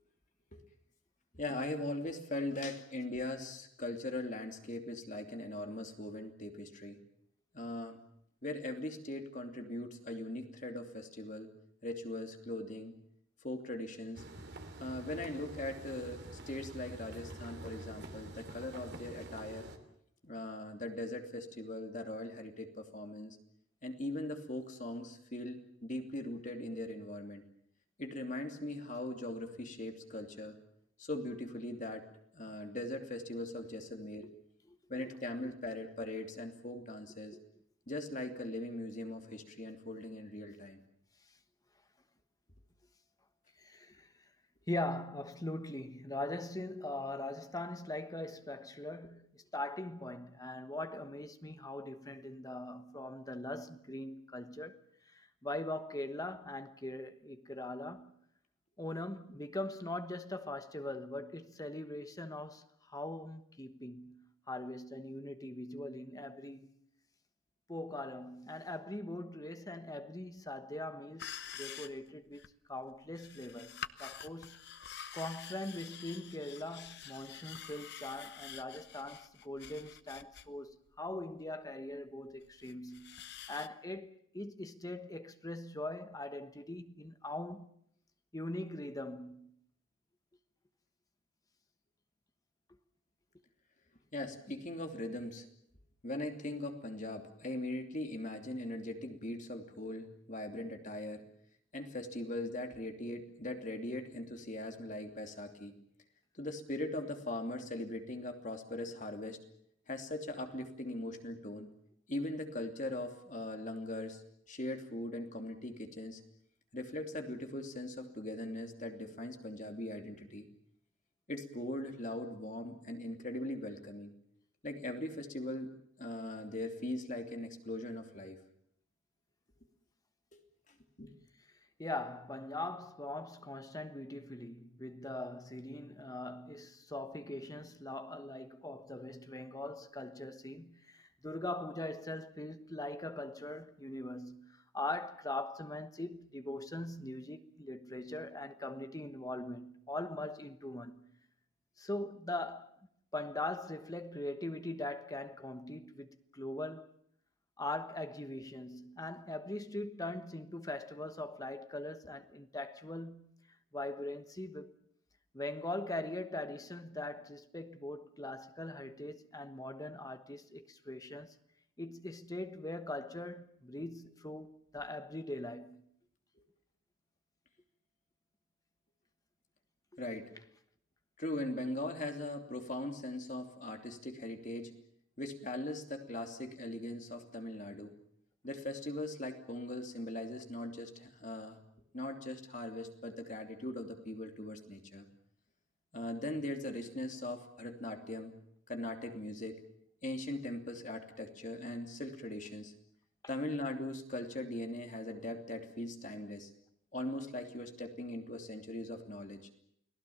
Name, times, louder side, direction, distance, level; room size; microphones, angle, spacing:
voice 1, 1.3-7.0 7.5-8.0 8.4-11.5 11.8-12.9 13.4-14.2 14.8-19.7 20.2-23.4 23.8-27.4 28.0-30.6 31.0-32.1 32.3-34.3 34.9-37.4 37.9-40.8 94.1-95.5 96.0-101.2 101.7-105.7 106.3-109.4 109.9-111.7 112.1-114.2 114.5-116.2 116.7-120.5 121.3-124.1 124.6-125.7 126.0-128.4 130.3-130.4 131.0-131.1 176.4-176.5 180.0-180.3 181.2-184.7 185.2-187.9 188.4-191.6 191.9-195.1 195.9-198.3 198.7-199.6 200.0-202.7 203.3-206.5 206.9-209.4, left 1 dB, 40° left, 2.9 m, -40 dB
sound 1, 14.1-19.8, right 1 dB, 55° right, 3.0 m, -48 dB
voice 2, 43.6-44.1 44.7-54.8 55.1-58.1 58.8-64.1 64.5-66.7 67.7-74.6 75.1-87.7 88.3-89.5 131.8-151.0 151.8-152.7 153.1-156.9 157.6-163.3 163.7-164.7 165.3-171.3 171.8-175.8, left 1 dB, 20° left, 1.2 m, -41 dB
sound 2, 71.2-72.1 72.3-72.5 73.2-80.5 80.9-81.0 82.3-83.7, left 9 dB, 55° left, 1.0 m, -48 dB
29.5 x 19.5 x 7.2 m
head